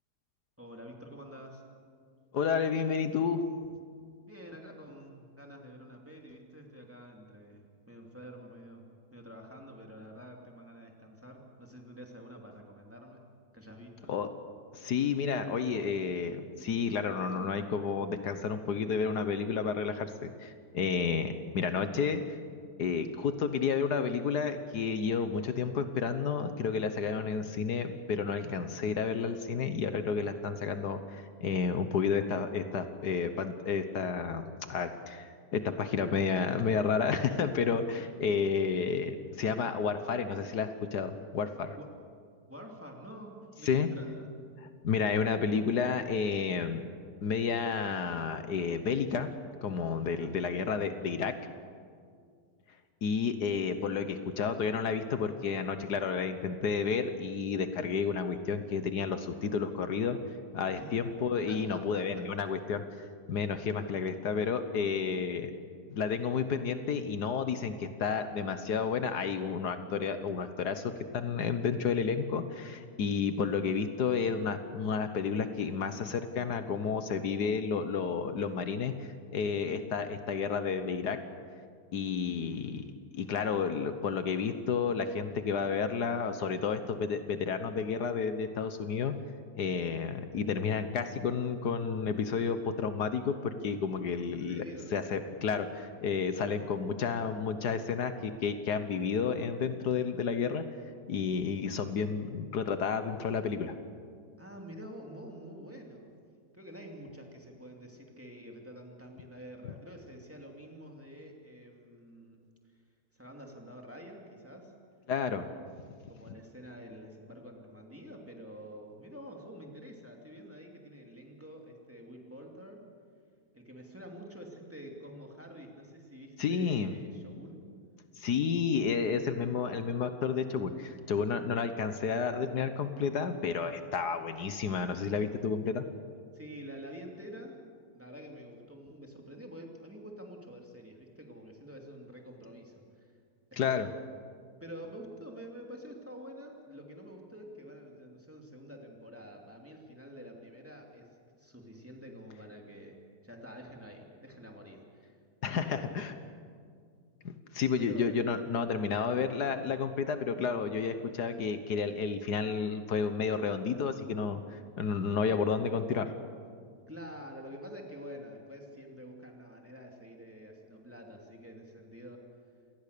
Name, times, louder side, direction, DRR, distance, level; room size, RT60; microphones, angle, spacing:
voice 1, 0.6-1.6 4.3-13.2 13.5-14.1 41.7-41.9 42.5-44.3 50.1-50.3 60.7-60.9 61.5-62.2 94.2-95.0 104.4-106.1 106.5-112.4 113.2-114.7 116.1-122.9 123.5-127.7 136.3-137.6 137.9-143.1 143.5-143.7 144.6-151.1 151.4-155.2 155.6-155.9 157.7-158.1 166.9-172.3, equal, 10° right, 1 dB, 2.7 m, -48 dB
voice 2, 2.3-3.4 14.1-14.3 14.7-22.4 22.8-41.8 43.6-43.9 44.8-46.8 47.2-49.3 49.6-51.3 53.0-60.2 60.5-62.8 63.3-65.5 65.9-81.2 81.9-89.1 89.5-94.6 94.9-100.6 101.1-103.7 115.1-115.5 126.4-126.9 128.2-135.8 143.6-143.9 155.4-156.1 157.2-166.1, left 6 dB, 75° left, 10 dB, 1.6 m, -31 dB
27.5 x 19.0 x 6.8 m, 2.2 s
omnidirectional pair, 1.8 m